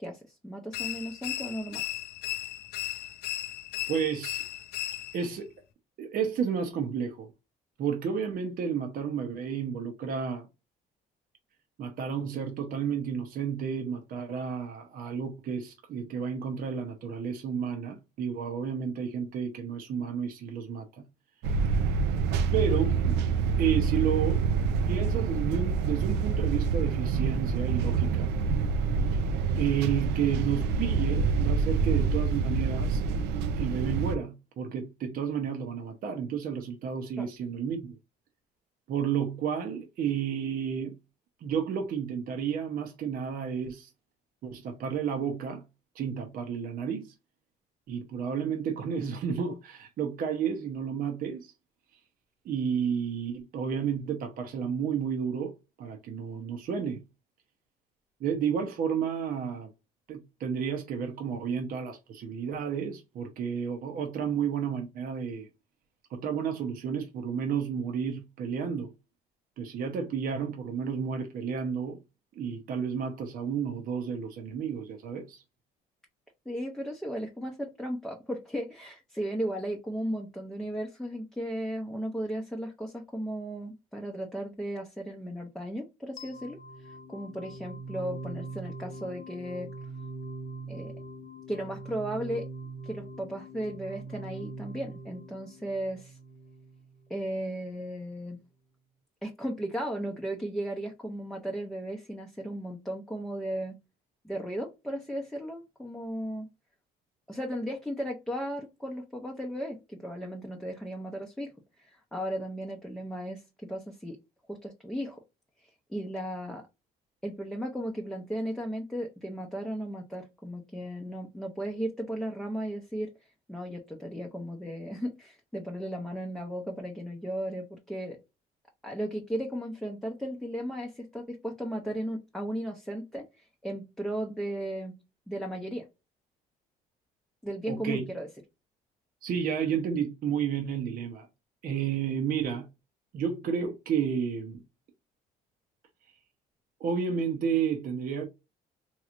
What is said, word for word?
¿qué haces? ¿Matas a un inocente o no lo matas? Pues es, este es más complejo, porque obviamente el matar a un bebé involucra matar a un ser totalmente inocente, matar a, a algo que, es, que va en contra de la naturaleza humana. Digo, obviamente hay gente que no es humano y sí los mata. Pero eh, si lo piensas desde un, desde un punto de vista de eficiencia y lógica, el que nos pille va a hacer que de todas maneras el bebé muera, porque de todas maneras lo van a matar. Entonces el resultado sigue siendo el mismo. Por lo cual... Eh, yo lo que intentaría más que nada es pues, taparle la boca sin taparle la nariz. Y probablemente con eso no lo calles y no lo mates. Y obviamente tapársela muy, muy duro para que no, no suene. De, de igual forma, te, tendrías que ver como bien todas las posibilidades, porque o, otra muy buena manera de... Otra buena solución es por lo menos morir peleando. Pues si ya te pillaron, por lo menos muere peleando y tal vez matas a uno o dos de los enemigos, ya sabes. Sí, pero eso igual es como hacer trampa, porque si bien igual hay como un montón de universos en que uno podría hacer las cosas como para tratar de hacer el menor daño, por así decirlo. Como por ejemplo ponerse en el caso de que, eh, que lo más probable que los papás del bebé estén ahí también. Entonces... Eh, es complicado, no creo que llegarías como a matar el bebé sin hacer un montón como de, de ruido, por así decirlo, como... O sea, tendrías que interactuar con los papás del bebé, que probablemente no te dejarían matar a su hijo. Ahora también el problema es, ¿qué pasa si justo es tu hijo? Y la, el problema como que plantea netamente de matar o no matar, como que no, no puedes irte por las ramas y decir... No, yo trataría como de, de ponerle la mano en la boca para que no llore, porque... A lo que quiere como enfrentarte el dilema es si estás dispuesto a matar en un, a un inocente en pro de, de la mayoría. Del bien okay. común, quiero decir. Sí, ya, ya entendí muy bien el dilema. Eh, mira, yo creo que obviamente tendría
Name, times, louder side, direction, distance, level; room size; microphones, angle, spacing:
voice 1, 0.0-1.8 37.2-37.3 76.5-89.7 90.7-90.9 91.5-92.5 92.8-96.2 97.1-98.4 99.2-103.8 104.2-106.5 107.3-111.5 111.8-114.2 114.5-115.2 115.6-116.6 117.2-123.1 123.5-128.2 128.8-135.0 135.3-135.9 137.4-138.3, equal, 5° left, 0.6 m, -35 dB
sound 1, 0.7-5.3, left 13 dB, 75° left, 0.5 m, -36 dB
voice 2, 3.9-4.4 5.1-5.5 6.0-7.3 7.8-10.5 11.8-21.0 22.5-23.2 23.6-24.4 24.9-28.3 29.1-29.2 29.5-33.0 33.6-37.9 38.9-40.9 41.4-43.9 44.4-45.6 45.9-47.1 47.9-51.5 52.4-55.5 55.8-57.0 58.2-59.7 60.1-65.5 66.1-68.9 69.6-72.0 72.4-75.4 137.7-138.1 139.2-141.3 141.6-142.7 143.1-144.6 146.8-148.3, right 7 dB, 60° right, 0.8 m, -31 dB
sound 2, 21.4-34.2, right 5 dB, 85° right, 0.4 m, -27 dB
sound 3, 86.2-97.1, right 2 dB, 45° left, 0.8 m, -42 dB
3.1 x 3.0 x 2.4 m
cardioid pair, 110°, 17 cm